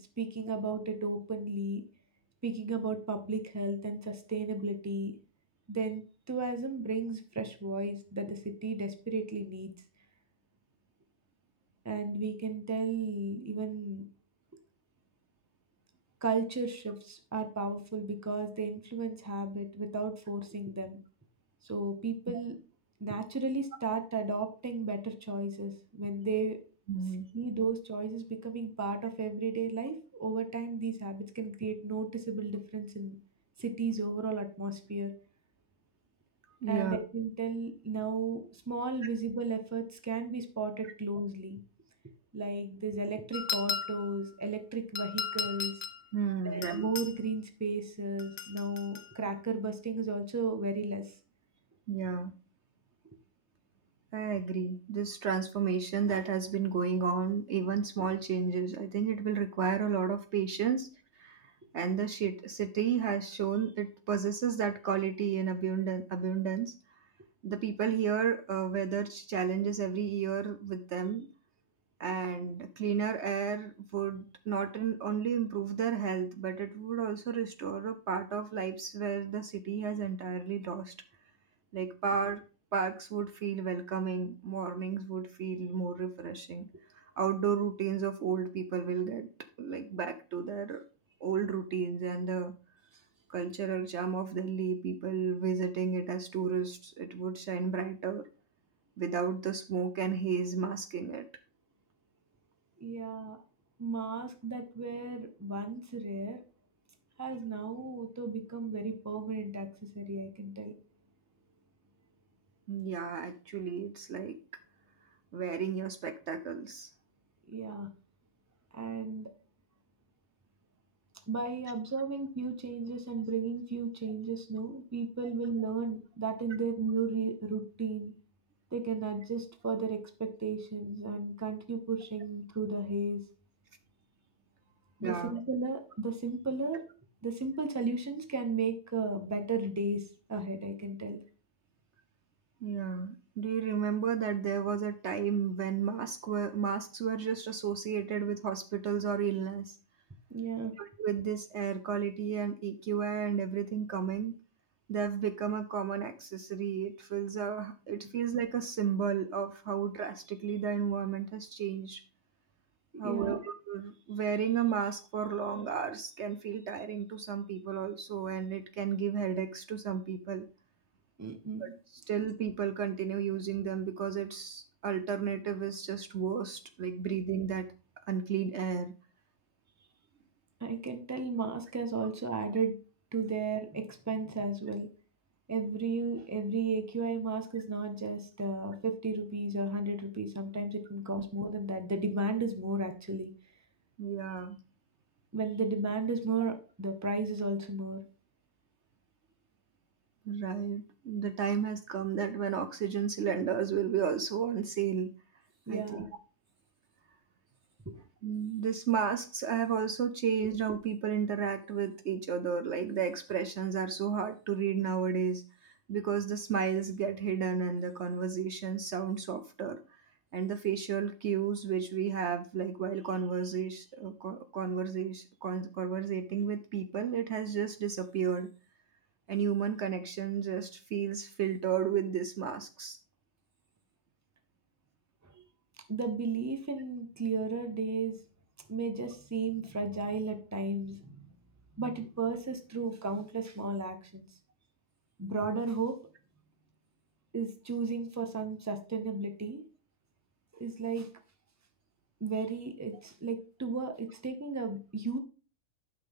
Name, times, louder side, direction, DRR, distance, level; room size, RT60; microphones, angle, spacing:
voice 1, 0.0-1.8 2.4-5.1 5.7-6.0 6.3-9.7 11.8-14.0 16.2-21.0 21.6-22.6 23.0-26.6 27.3-33.2 33.6-35.1 36.7-41.6 42.3-45.7 46.4-51.1 102.8-103.4 103.8-106.4 107.2-109.7 109.9-110.7 117.5-117.9 118.7-119.3 121.3-128.1 128.7-133.2 135.0-136.8 137.2-141.2 150.3-150.7 162.9-163.4 171.2-171.6 180.6-182.8 183.1-184.9 185.5-193.3 195.3-198.0 205.7-206.1 207.8-207.9 235.2-235.3 235.9-238.2 238.7-241.3 241.8-244.3 245.2-246.0 247.3-249.6 250.5-251.1 252.2-255.2, right 3 dB, 15° right, 8 dB, 1.0 m, -34 dB
voice 2, 26.9-27.3 36.6-37.0 46.1-46.9 51.9-52.3 54.1-60.9 61.2-66.7 67.4-71.3 72.0-80.9 81.7-82.4 82.7-86.7 86.9-89.3 89.6-90.8 91.2-92.5 93.3-98.2 99.0-101.2 112.7-114.4 115.3-116.9 135.0-135.3 142.6-149.8 150.8-154.3 154.9-162.0 163.0-170.5 171.6-177.7 178.1-178.9 194.0-194.6 200.3-205.1 205.7-206.0 208.2-219.8 220.3-228.5 229.3-233.0, right 7 dB, 60° right, 9 dB, 0.9 m, -33 dB
sound 1, 43.3-44.2 44.9-46.0 46.6-47.1 48.2-49.1, left 6 dB, 65° left, 0.4 m, -36 dB
11.5 x 5.9 x 3.7 m, 0.35 s
omnidirectional pair, 1.4 m